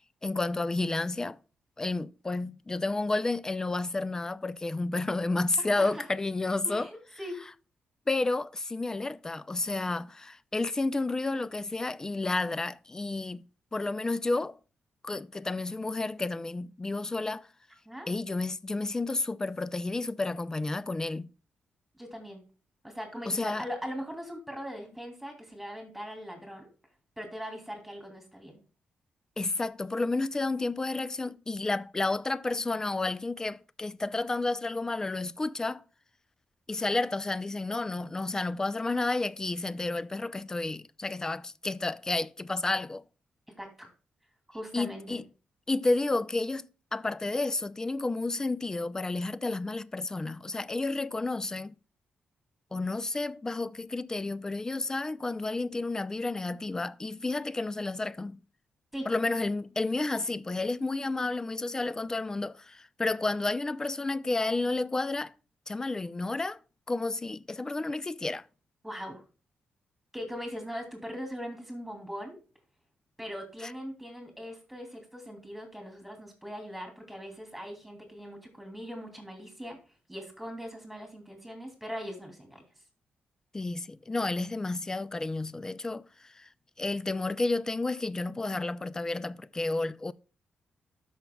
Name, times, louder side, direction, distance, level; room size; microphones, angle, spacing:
voice 1, 0.2-1.4 1.8-6.9 8.1-13.4 13.7-14.6 15.0-17.5 18.1-21.3 23.3-23.7 29.4-35.8 36.7-43.0 44.7-45.2 45.7-51.8 52.7-58.4 59.1-65.3 65.7-66.6 66.9-68.4 83.5-86.5 86.8-90.1, left 2 dB, 15° left, 0.4 m, -31 dB
voice 2, 5.6-6.1 6.6-7.4 17.9-18.1 22.0-22.4 22.8-26.7 27.2-28.6 43.6-43.9 44.5-45.2 58.9-59.1 68.8-69.2 70.1-72.4 73.2-79.8 80.1-82.6, equal, 5° right, 2.6 m, -40 dB
13.0 x 5.8 x 2.2 m
cardioid pair, 125°, 3 cm